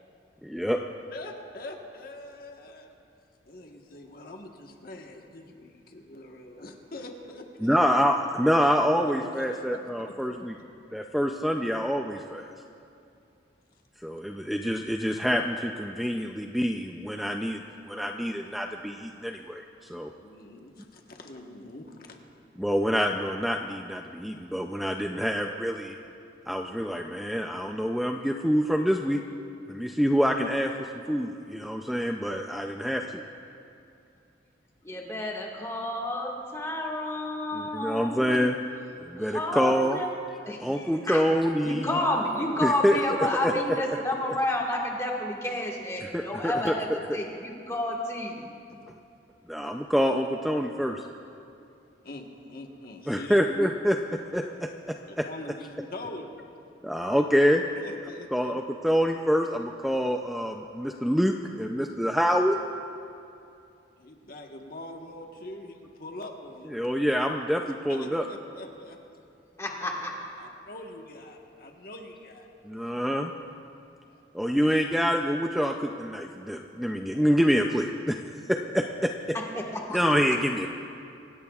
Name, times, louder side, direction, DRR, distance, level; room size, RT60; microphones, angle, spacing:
voice 1, 0.4-0.8 7.6-10.6 10.9-12.5 14.0-20.1 22.6-26.0 26.5-29.2 29.7-33.2 37.5-38.6 39.0-40.0 40.6-42.0 42.6-43.0 43.4-43.8 46.0-46.7 49.5-51.1 53.1-54.0 54.3-54.4 55.2-55.3 55.8-55.9 56.8-57.6 58.3-62.6 66.7-68.2 72.6-73.3 74.3-78.2 78.5-79.4 79.9-80.7, equal, ahead, 2 dB, 0.4 m, -26 dB
voice 2, 1.1-2.9 3.4-7.8 8.9-9.8 20.2-22.2 42.4-42.5 48.7-48.8 52.0-53.4 55.1-56.4 57.7-58.5 64.0-66.8 67.9-69.2 70.4-72.9 74.1-74.2 77.1-77.3 78.8-79.1, left 1 dB, 55° left, 2 dB, 1.3 m, -44 dB
voice 3, 34.8-38.3 39.2-40.1 40.5-41.2 41.6-46.9 47.1-48.5 69.6-70.1 79.6-80.0, left 1 dB, 15° left, -1 dB, 1.8 m, -30 dB
25.0 x 17.5 x 2.4 m, 2.6 s
head